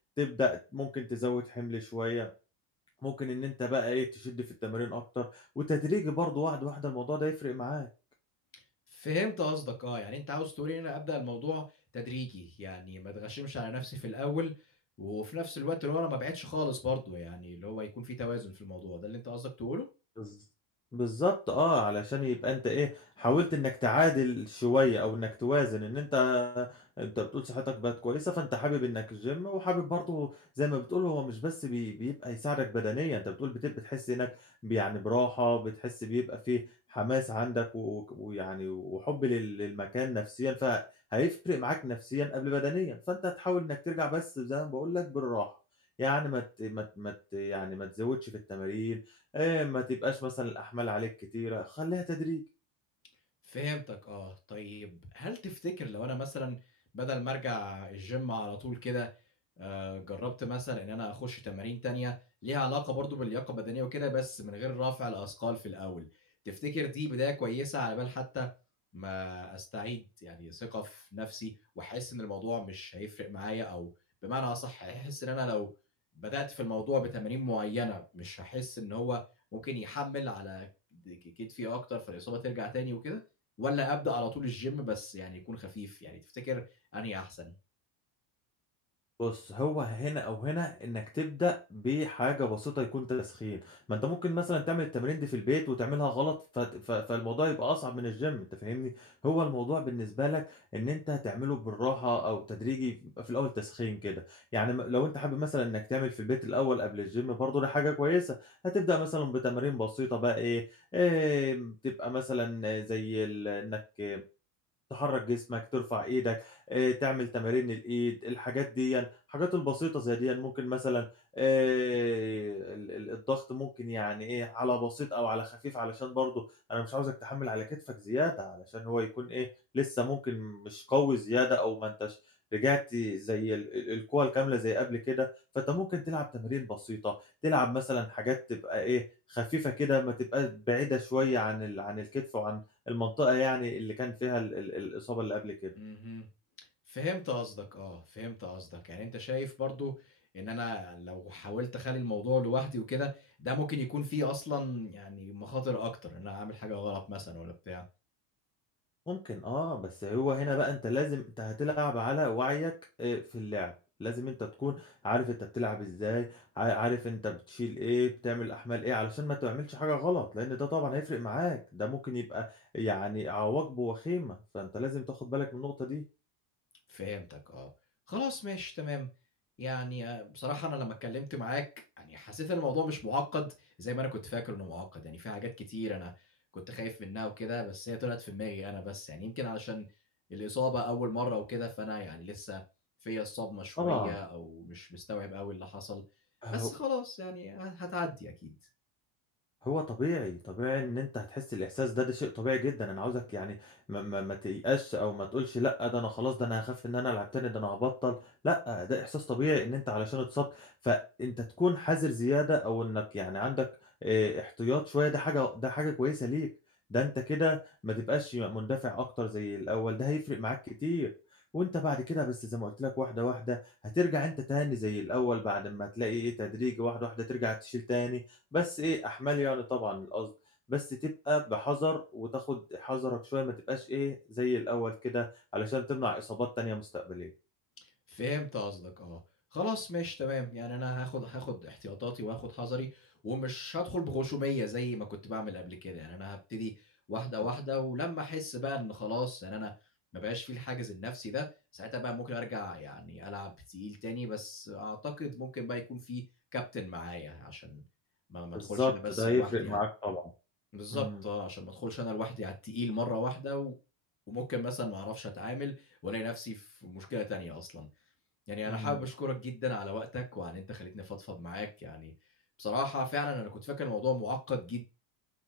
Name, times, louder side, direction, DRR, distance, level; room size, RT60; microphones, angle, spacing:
voice 1, 0.2-2.3 3.0-7.9 20.2-20.4 20.9-40.8 41.1-45.6 46.0-52.4 89.2-114.2 114.9-121.1 121.3-126.3 126.7-129.5 129.7-132.2 132.5-135.3 135.5-139.0 139.3-142.6 142.9-145.7 159.1-163.7 164.0-176.0 193.8-194.2 196.4-196.7 199.6-213.7 214.0-216.5 216.9-221.1 221.5-223.6 223.9-228.2 228.5-230.3 230.7-237.3 258.5-260.3 260.9-261.2 268.7-269.0, left 3 dB, 10° left, 1 dB, 0.5 m, -32 dB
voice 2, 8.9-11.6 11.9-14.5 15.0-19.9 53.5-56.6 56.9-59.1 59.6-62.1 62.4-66.1 66.4-68.5 68.9-73.9 74.2-75.7 76.2-79.2 79.5-80.7 80.9-83.2 83.6-86.6 86.9-87.5 145.8-146.3 146.9-149.9 150.3-157.8 176.9-177.7 178.1-179.1 179.6-181.6 182.0-183.5 183.8-186.1 186.5-189.8 190.3-192.6 193.0-196.0 196.5-198.6 238.1-239.2 239.5-246.7 247.1-249.7 250.1-251.5 251.7-256.2 256.5-257.8 258.3-259.8 260.7-263.7 264.3-267.9 268.5-272.1 272.6-274.8, left 3 dB, 25° left, 3 dB, 1.3 m, -36 dB
4.1 x 3.0 x 2.9 m, 0.29 s
supercardioid pair, 110°, 50 cm